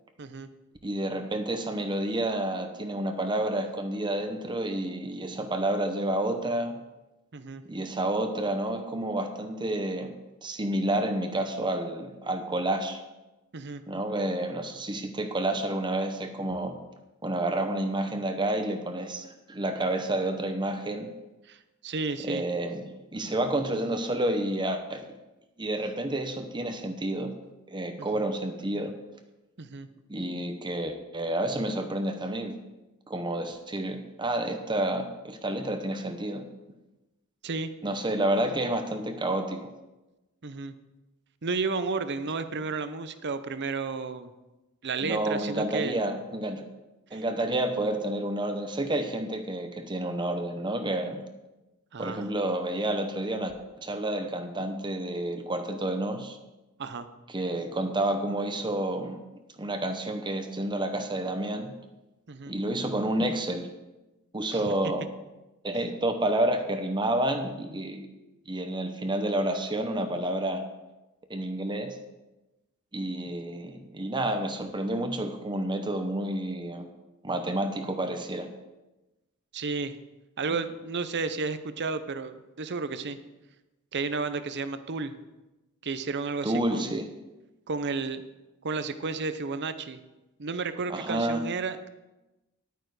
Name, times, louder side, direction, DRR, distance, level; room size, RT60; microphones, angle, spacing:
voice 1, 0.8-6.8 7.7-10.1 10.4-13.0 13.9-16.8 17.2-21.1 22.2-25.0 25.6-27.3 27.7-28.9 30.1-32.5 33.1-36.4 37.8-39.6 45.0-46.7 47.1-51.2 52.0-53.5 53.8-56.4 57.3-59.2 59.6-61.7 62.5-63.7 64.3-65.1 65.6-68.1 68.5-70.6 71.3-72.0 72.9-76.9 77.2-78.5 86.4-87.1 90.9-91.5, right 1 dB, 20° right, 6 dB, 0.9 m, -29 dB
voice 2, 7.3-7.6 13.5-13.8 21.5-21.6 21.8-22.4 29.6-29.9 37.4-37.7 40.4-40.7 41.4-44.3 44.8-46.0 47.1-47.2 51.9-52.2 56.8-57.1 62.3-62.5 64.7-64.8 79.5-79.9 80.4-83.2 83.9-85.1 85.8-86.9 87.7-88.2 88.6-90.0 90.4-91.9, right 4 dB, 50° right, 11 dB, 0.8 m, -32 dB
11.5 x 9.2 x 4.8 m, 1.0 s
head